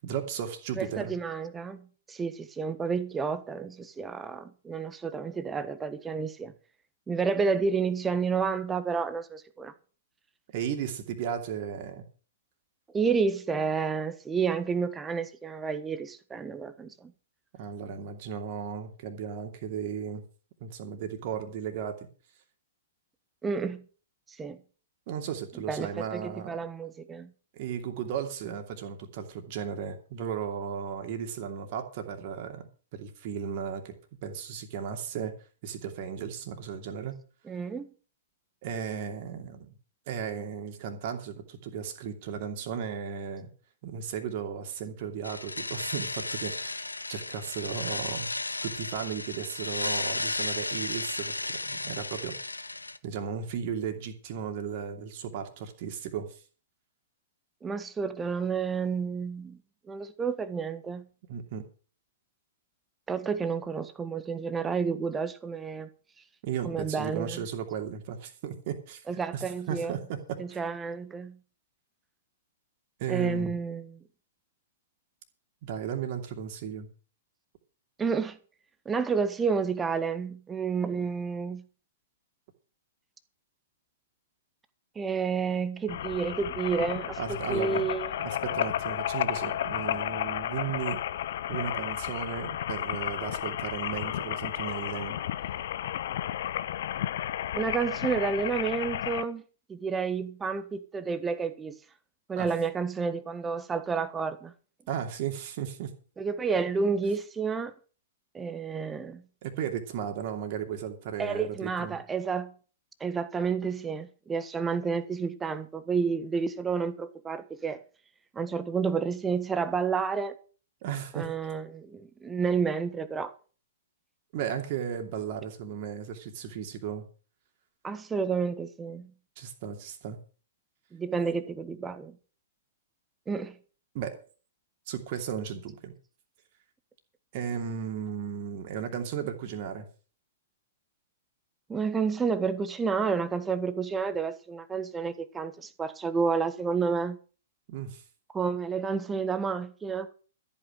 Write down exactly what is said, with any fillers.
Drops of Questa Jupiter. ti manca? Sì, sì, sì, è un po' vecchiotta, penso sia, non ho assolutamente idea in realtà di che anni sia. Mi verrebbe da dire inizio anni novanta, però non sono sicura. E Iris ti piace? Iris, eh, sì, anche il mio cane si chiamava Iris, stupenda quella canzone. Allora, immagino che abbia anche dei, insomma, dei ricordi legati. Mm, sì, Non so se tu lo beh, sai, l'effetto che ti fa ma la musica. i Goo Goo Dolls eh, facevano tutt'altro genere. Loro Iris l'hanno fatta per, eh, per il film che penso si chiamasse The City of Angels, una cosa del genere. Mm. E, e il cantante, soprattutto che ha scritto la canzone, in seguito ha sempre odiato, tipo, il fatto che cercassero, tutti i fan gli chiedessero di suonare Iris perché era proprio, diciamo, un figlio illegittimo del, del suo parto artistico. Ma assurdo, non, è- non lo sapevo per niente. Mm, mm. Fatto che non conosco molto in generale i Goo Goo Dolls come, Io come penso di conoscere band. solo quello, infatti. Esatto, anch'io, sinceramente. Ehm, Ehm, dai, dammi un altro consiglio. un altro consiglio musicale. Mm, eh, che dire, che dire? As- allora, Ascolti... aspetta un attimo, facciamo così. Mm, dimmi una canzone per, eh, da ascoltare mentre, per esempio, mi alleno. Una canzone d'allenamento, ti direi Pump It dei Black Eyed Peas. Quella è la Ah, mia canzone di quando salto la corda. ah, sì. Perché poi è lunghissima, eh, E poi è ritmata, no? Magari puoi è saltare al ritmata, ritmo. esa- esattamente sì, riesci a mantenerti sul tempo. Poi devi solo non preoccuparti che a un certo punto potresti iniziare a ballare, eh, nel mentre, però. Beh, anche ballare, secondo me, è esercizio fisico. Assolutamente sì. Ci sta, ci sta. Dipende che tipo di ballo. Mm. Beh, su questo non c'è dubbio. Ehm, è una canzone per cucinare. Una canzone per cucinare, una canzone per cucinare deve essere una canzone che canta a squarciagola, secondo me, Mm. come le canzoni da macchina.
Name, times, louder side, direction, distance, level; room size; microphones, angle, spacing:
voice 1, 0.0-1.1 10.5-12.0 17.5-20.2 20.6-22.1 25.1-26.6 27.5-33.9 34.2-35.3 35.6-37.2 38.6-39.7 40.1-43.5 43.8-52.4 53.0-56.3 61.3-61.7 66.4-69.0 69.3-70.6 73.0-73.5 75.6-76.9 87.2-87.8 88.2-91.0 91.5-95.1 102.4-102.5 104.9-105.9 109.4-112.0 120.8-121.3 124.3-127.0 129.4-130.2 131.2-131.3 133.9-134.2 134.9-135.9 137.3-139.9 147.7-148.0, right 8 dB, 40° right, 2.8 m, -35 dB
voice 2, 0.8-6.5 7.1-9.7 12.9-17.1 23.4-23.8 24.4-24.6 25.7-27.3 37.4-37.9 57.6-59.6 59.9-61.1 63.1-65.9 66.6-67.4 69.1-70.0 70.4-71.4 73.1-74.0 78.0-78.4 78.8-81.6 84.9-88.2 97.5-99.4 99.7-101.8 102.3-104.5 106.2-107.7 108.3-109.2 111.2-112.5 113.0-117.8 118.3-120.4 121.1-123.3 127.8-129.1 130.9-132.2 133.3-133.5 141.7-147.2 148.3-150.1, right 5 dB, 15° right, 1.3 m, -30 dB
sound 1, 45.2-53.0, left 2 dB, 80° left, 1.0 m, -34 dB
sound 2, 85.9-99.2, left 11 dB, 50° left, 0.8 m, -32 dB
14.0 x 8.9 x 6.6 m
figure-of-eight pair, 110°, 0 cm